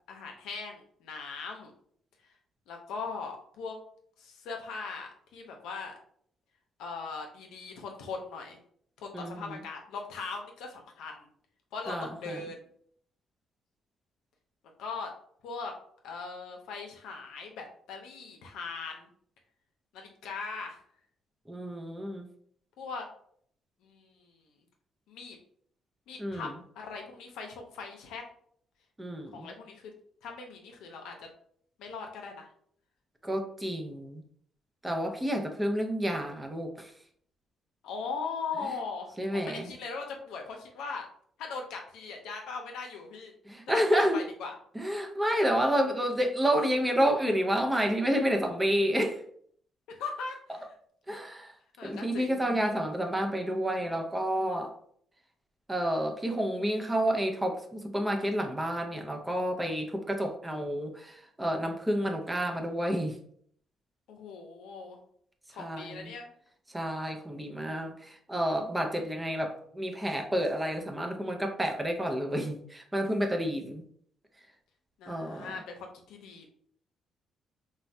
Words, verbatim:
อาหารแห้งน้ำแล้วก็พวกเสื้อผ้าที่แบบว่าเอ่อดีๆทนๆหน่อยทนต่อสภาพอากาศรองเท้านี่ก็สำคัญเพราะเราต้องเดินแล้วก็พวกเอ่อไฟฉายแบตเตอรี่ถ่านนาฬิกาอืมพวกอืมมีดมีดพับอะไรพวกนี้ไฟชงไฟแช็กของอะไรพวกนี้คือถ้าไม่มีนี่คือเราอาจจะไม่รอดก็ได้นะก็จริงแต่ว่าพี่อยากจะเพิ่มเรื่องยาลูกอ๋อใช่ไหมไม่ได้คิดเลยว่าจะป่วยเพราะคิดว่าถ้าโดนกัดทีอ่ะยาก็เอาไม่ได้อยู่พี่ไปดีกว่าไม่แต่ว่าเราโรคนี้ยังมีโรคอื่นอีกมากมายที่ไม่ใช่เป็นแต่ซอมบี้พี่พี่ก็จะเอายาสามัญประจำบ้านไปด้วยแล้วก็เอ่อพี่คงวิ่งเข้าไอ้ท็อปซูเปอร์มาร์เก็ตหลังบ้านเนี่ยแล้วก็ไปทุบกระจกเอาเอ่อน้ำผึ้งมานูก้ามาด้วยโอ้โหของดีแล้วเนี่ยใช่ของดีมากเอ่อบาดเจ็บยังไงแบบมีแผลเปิดอะไรสามารถน้ำผึ้งมันก็แปะไปได้ก่อนเลยมันน้ำผึ้งเบตาดีนนะเป็นความคิดที่ดี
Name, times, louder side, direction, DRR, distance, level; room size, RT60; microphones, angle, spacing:
voice 1, 0.1-1.7 2.7-3.8 4.2-5.9 6.8-8.6 9.0-11.3 11.7-12.6 14.8-15.1 15.4-15.7 16.0-19.1 19.9-20.8 22.8-23.0 23.8-24.4 25.1-25.4 26.1-26.5 26.8-28.2 29.3-29.8 30.2-31.3 31.8-32.5 37.8-41.1 41.4-43.3 43.7-44.5 50.0-50.7 51.8-52.3 64.1-65.0 65.5-66.3 75.0-76.5, left 4 dB, 90° left, 2 dB, 0.6 m, -39 dB
voice 2, 9.1-9.6 11.9-12.4 21.5-22.3 26.2-26.5 29.0-29.5 33.2-34.2 34.8-36.9 39.2-39.7 43.5-44.2 44.8-49.2 51.1-51.5 51.8-54.7 55.7-63.2 65.6-66.1 66.7-73.8 75.1-75.6, equal, 15° right, 3 dB, 0.5 m, -30 dB
3.1 x 2.2 x 2.6 m, 0.62 s
cardioid pair, 90°, 0 cm